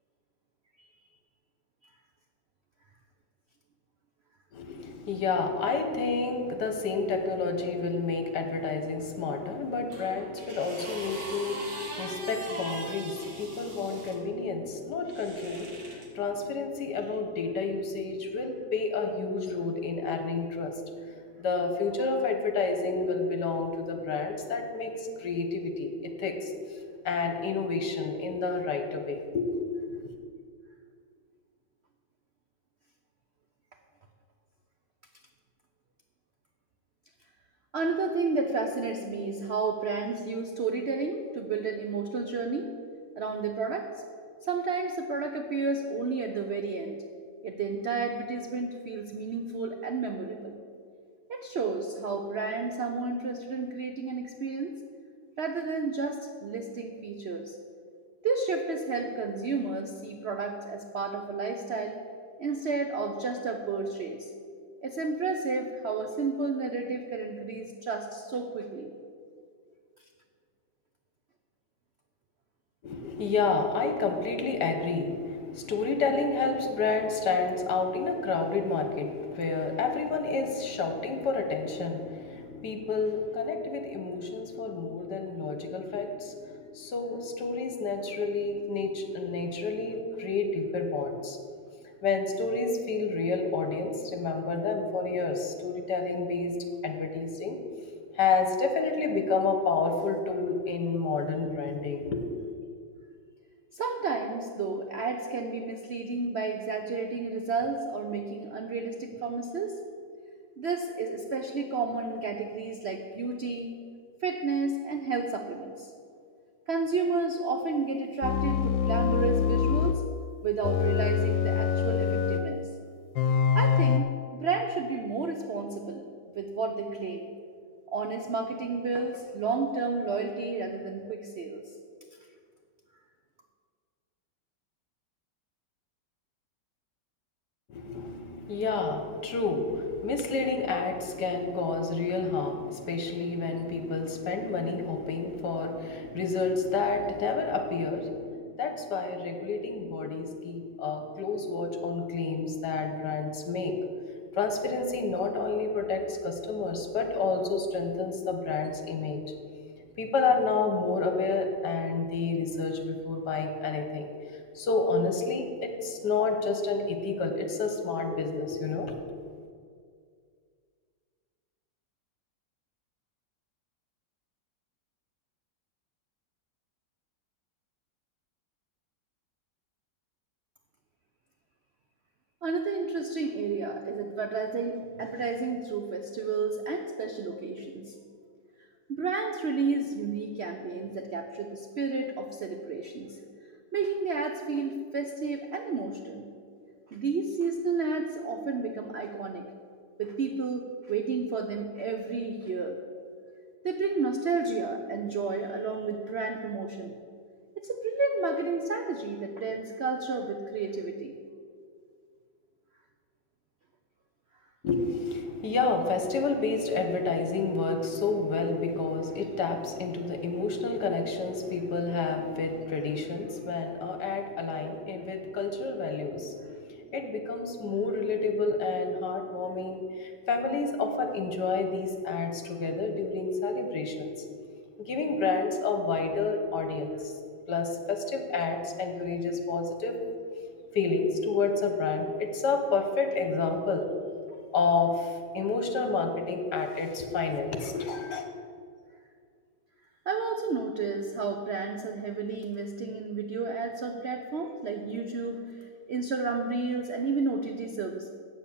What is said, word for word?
Yeah, I think the same technology will make advertising smarter, but brands will also need to respect boundaries. People want convenience, not control. Transparency about data usage will play a huge role in earning trust. The future of advertising will belong to the brands that mix creativity, ethics, and innovation in the right way. Another thing that fascinates me is how brands use storytelling to build an emotional journey around their products. Sometimes the product appears only at the very end, yet the entire advertisement feels meaningful and memorable. It shows how brands are more interested in creating an experience rather than just listing features. This shift has helped consumers see products as part of a lifestyle instead of just a purchase. It's impressive how a simple narrative can increase trust so quickly. Yeah, I completely agree. Storytelling helps brands stand out in a crowded market where everyone is shouting for attention. People connect with emotions for more than logical facts, so stories naturally nat- naturally create deeper bonds. When stories feel real, audience remember them for years. Storytelling based advertising has definitely become a powerful tool in modern branding. Sometimes, though, ads can be misleading by exaggerating results or making unrealistic promises. This is especially common in categories like beauty, fitness, and health supplements. Consumers often get attracted to glamorous visuals without realizing the actual effectiveness. I think brands should be more responsible with what they claim. Honest marketing builds long term loyalty rather than quick sales. Yeah, true. Misleading ads can cause real harm, especially when people spend money hoping for results that never appear. That's why regulating bodies keep a close watch on claims that brands make. Transparency not only protects customers but also strengthens the brand's image. People are now more aware and they research before buying anything. So honestly, it's not just an ethical, it's a smart business, you know. Another interesting area is advertising, advertising through festivals and special occasions. Brands release unique campaigns that capture the spirit of celebrations, making the ads feel festive and emotional. These seasonal ads often become iconic, with people waiting for them every year. They bring nostalgia and joy along with brand promotion. It's a brilliant marketing strategy that blends culture with creativity. Yeah, festival based advertising works so well because it taps into the emotional connections people have with traditions when a ad align in with cultural values. It becomes more relatable and heartwarming. Families often enjoy these ads together during celebrations, giving brands a wider audience. Plus, festive ads encourages positive feelings towards a brand. It's a perfect example of emotional marketing at its finest. I've also noticed how brands are heavily investing in video ads on platforms like YouTube, Instagram Reels, and even O T T services.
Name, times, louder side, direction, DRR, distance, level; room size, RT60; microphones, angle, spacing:
voice 1, 4.5-20.7 21.0-26.5 27.1-30.2 72.8-91.4 92.0-96.5 96.8-97.6 98.1-102.5 137.7-153.8 154.3-159.2 160.0-169.0 214.6-234.1 234.8-237.2 237.5-240.0 240.7-243.9 244.5-248.2, left 4 dB, 70° left, 6 dB, 1.6 m, -30 dB
sound 1, 9.9-14.2 15.0-16.1 17.0-17.2, right 2 dB, 55° right, 2.1 m, -41 dB
voice 2, 37.7-42.7 43.2-43.9 44.5-47.0 47.4-50.6 51.3-54.8 55.4-57.6 58.2-62.0 62.4-64.3 64.8-68.9 103.7-109.8 110.6-113.7 114.2-115.9 116.7-120.0 120.4-122.6 123.5-124.1 124.4-126.1 126.3-127.3 127.9-131.7 182.4-188.0 188.9-193.2 193.7-196.3 196.9-199.4 200.0-202.8 203.6-206.9 207.6-211.2 226.7-226.9 250.1-255.6 255.9-258.1, right 4 dB, 75° right, 5 dB, 0.6 m, -31 dB
sound 2, 118.2-120.0 120.6-122.5 123.2-124.0, left 7 dB, 85° left, 1.4 m, -25 dB
8.3 x 7.1 x 8.4 m, 2.1 s
omnidirectional pair, 2.0 m